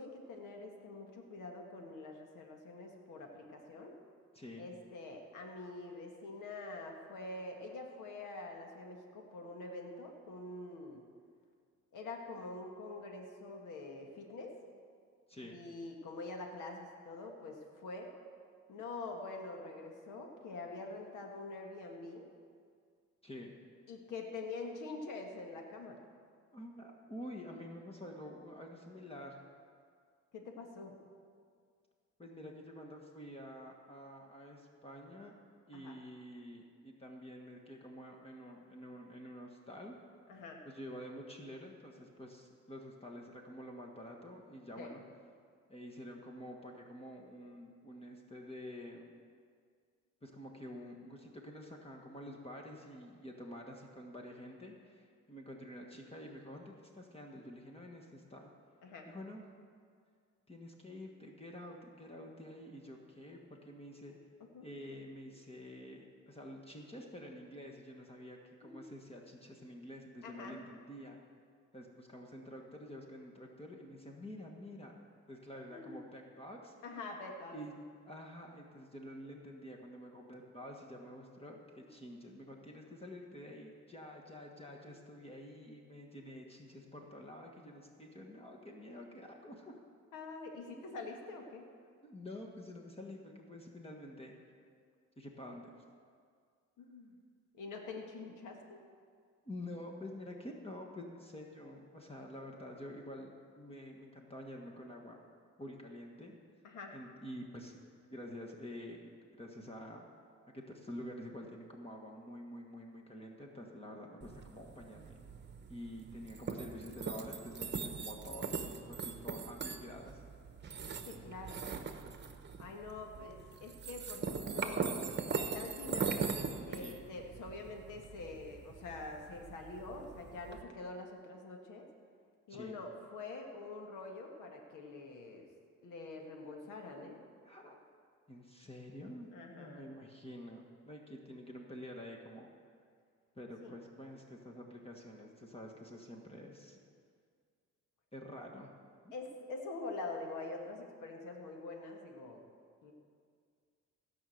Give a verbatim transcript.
hay que tener este, mucho cuidado con las reservaciones por aplicación. Sí. Este, a mi vecina fue, ella fue a la Ciudad de México por un evento, un, era como un congreso de fitness. Sí. Y como ella da clases y todo, pues fue, no, bueno, regresó, que había rentado un Airbnb. Sí. Y que tenían chinches en la cama. Ah, uy, a mí me pasó algo, algo similar. ¿Qué te pasó? Pues mira que yo cuando fui a, a, a España y, y también me quedé como en un, en un, en un hostal, Ajá. pues yo iba de mochilero, entonces pues los hostales era como lo más barato y ya sí. bueno, e hicieron como, pagué como un, un este de, pues como que un cosito que nos sacaban como a los bares y, y a tomar así con varias gente, y me encontré una chica y me dijo, ¿dónde te estás quedando? Y yo le dije, no, en este hostal. Me dijo, no. Tienes que irte, get out, get out de ahí. Y yo, ¿qué? Porque me dice, eh, me dice, o sea, chinches, pero en inglés. Y yo no sabía que cómo se decía chinches en inglés, entonces Ajá. yo no lo entendía. Entonces buscamos en traductor, y yo busqué en traductor, y me dice, mira, mira. Entonces, claro, era como bedbugs. Ajá, bedbugs. Y, ajá, entonces yo no lo entendía cuando me dijo bedbugs, y ya me mostró que chinches. Me dijo, tienes que salirte de ahí, ya, ya, ya. Yo estuve ahí, me llené de chinches por todo lado, que yo no sé qué. Yo, no, qué miedo, ¿qué hago? Ah, ¿y si te saliste o qué? No, pues yo no me salí porque pues finalmente dije, ¿para dónde? ¿Y no te enchinchaste? No, pues mira que no, pensé yo, o sea, la verdad, yo igual me, me encanta bañarme con agua full caliente. Ajá. En, y pues gracias, eh, gracias a, a que todos estos lugares igual tienen como agua muy, muy, muy, muy caliente, entonces la verdad me gusta como bañarme. Y tenía como servicios de lavado, entonces tenía como todo, todo ampliadas. Sí, claro. Ay, no, pues es que por este, pues obviamente se, o sea, se salió, o sea, ya no se quedó las otras noches. Y sí. bueno, fue un rollo para que les, le reembolsaran, ¿eh? ¿En serio? Ajá. Me imagino. Ay, que tiene que ir a pelear ahí como... Pero sí. pues, pues que estas aplicaciones, tú sabes que eso siempre es, es raro. Es, es un volado, digo, hay otras experiencias muy buenas, digo,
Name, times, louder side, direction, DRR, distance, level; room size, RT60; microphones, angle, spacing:
voice 1, 0.0-3.9 4.6-11.0 11.9-14.5 15.4-18.1 18.7-22.2 23.9-26.0 30.3-30.9 35.7-36.0 40.3-40.6 44.8-44.9 58.8-59.1 64.5-64.7 68.6-68.9 70.2-70.6 75.7-76.0 76.8-77.6 81.9-82.0 84.8-84.9 90.1-91.6 96.8-97.1 97.5-98.6 106.6-106.9 114.0-114.1 121.1-121.6 122.6-125.0 125.3-126.2 126.7-131.9 132.5-135.5 135.8-137.2 139.3-139.9 143.6-143.8 149.1-152.4 152.8-152.9, left 3 dB, 85° left, 2 dB, 1.8 m, -45 dB
voice 2, 4.3-4.7 15.3-15.6 23.2-23.6 26.5-29.4 32.2-35.3 35.7-40.0 40.6-45.0 45.7-49.1 50.2-58.5 59.1-59.4 60.5-64.1 64.6-71.2 71.7-75.0 75.3-76.7 77.5-77.7 78.1-89.8 92.0-94.3 95.2-95.7 99.4-105.2 105.6-106.3 106.9-107.8 108.1-110.0 110.5-115.2 115.7-120.2 123.2-123.3 126.8-127.0 132.5-132.8 137.4-137.9 138.3-142.5 143.3-146.8 148.1-148.7 149.0-149.1, left 1 dB, 20° left, 0 dB, 1.5 m, -48 dB
sound 1, 114.2-130.6, right 5 dB, 35° right, 1.0 m, -41 dB
16.5 x 5.6 x 7.9 m, 2.1 s
cardioid pair, 90°, 30 cm